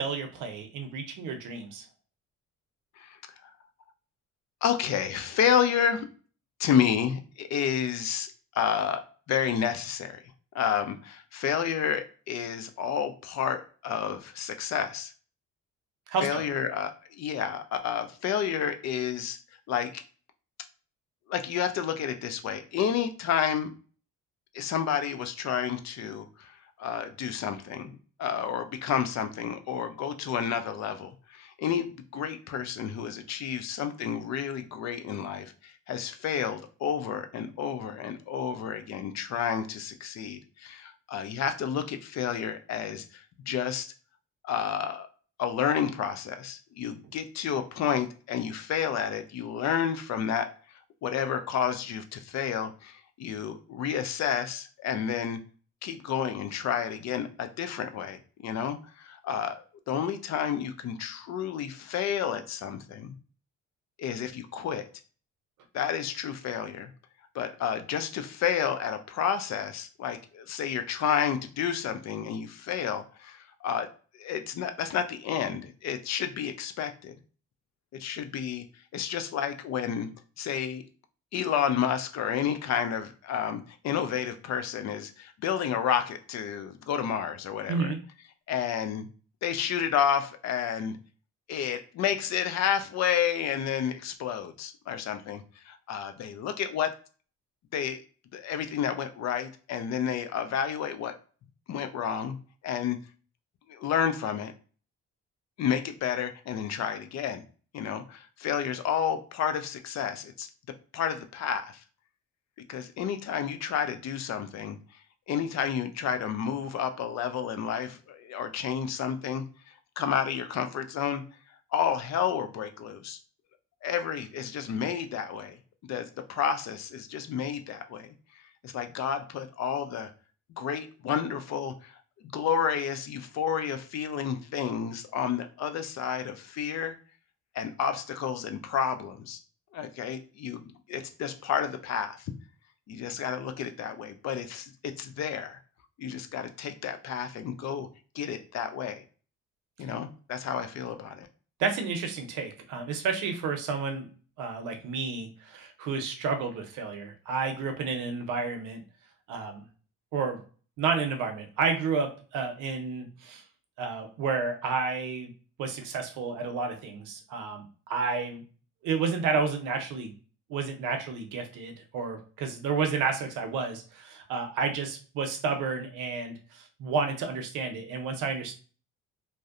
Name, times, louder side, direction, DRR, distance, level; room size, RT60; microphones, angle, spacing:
voice 1, 0.0-1.8 16.1-16.4 87.7-88.0 151.6-154.1 154.4-158.8 159.3-159.6 160.1-160.4 160.8-163.4 163.8-165.3 165.6-168.4 168.8-170.1 170.5-178.5, right 5 dB, 85° right, 5 dB, 0.6 m, -31 dB
voice 2, 4.6-6.1 6.6-10.2 10.5-15.1 16.2-19.4 19.7-20.0 21.3-23.7 24.5-43.9 44.4-45.1 45.4-50.5 51.0-55.4 55.8-63.2 64.0-64.9 65.7-66.9 67.3-73.9 74.2-77.2 77.9-78.6 78.9-80.1 80.4-80.8 81.3-87.9 88.5-89.1 89.4-91.0 91.5-97.0 97.7-98.0 98.3-101.1 101.7-102.4 102.6-103.0 103.7-104.5 105.6-107.4 107.7-110.5 110.9-111.8 112.7-114.8 115.3-119.4 120.0-121.2 121.7-123.2 123.8-125.6 125.8-128.1 128.6-130.1 130.6-131.9 132.2-137.0 137.5-139.4 139.7-142.3 142.9-145.6 146.0-147.9 148.1-149.0 149.8-151.3, left 8 dB, 60° left, 9 dB, 0.5 m, -30 dB
2.6 x 2.0 x 2.4 m, 0.38 s
cardioid pair, 90°, 30 cm